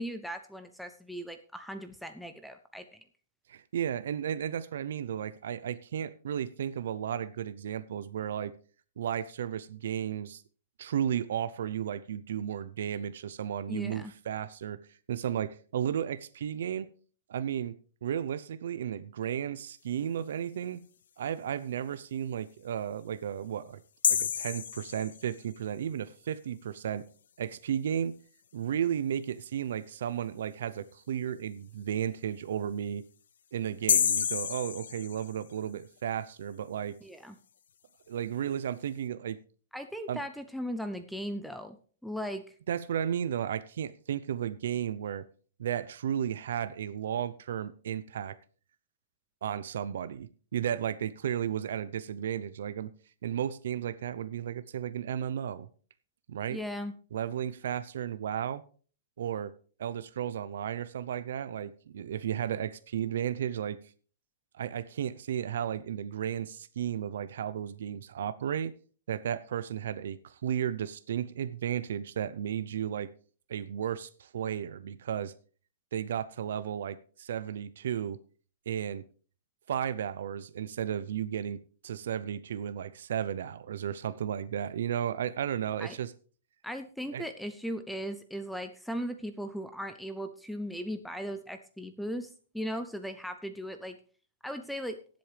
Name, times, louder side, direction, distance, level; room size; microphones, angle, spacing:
voice 1, 0.0-3.0 13.7-14.1 37.0-37.4 39.7-41.8 42.0-42.5 56.5-56.9 85.8-86.0 86.6-94.0 94.4-95.0, equal, ahead, 0.4 m, -38 dB
voice 2, 3.5-8.5 9.0-10.4 10.8-14.8 15.1-16.9 17.3-17.7 18.0-20.8 21.2-23.8 24.1-27.0 27.4-28.2 28.5-33.0 33.5-37.0 38.1-39.4 40.1-40.2 42.7-45.3 45.6-48.4 49.4-52.9 53.2-55.7 56.3-56.6 57.1-58.6 59.2-59.5 59.8-63.8 64.5-68.7 69.1-73.1 73.5-75.3 75.9-78.2 78.7-79.0 79.7-86.1 87.1-87.2, right 9 dB, 60° right, 0.6 m, -34 dB
sound 1, 24.0-25.6 33.9-35.7, left 8 dB, 70° left, 0.6 m, -29 dB
17.5 x 7.8 x 3.4 m
hypercardioid pair, 175°, 0 cm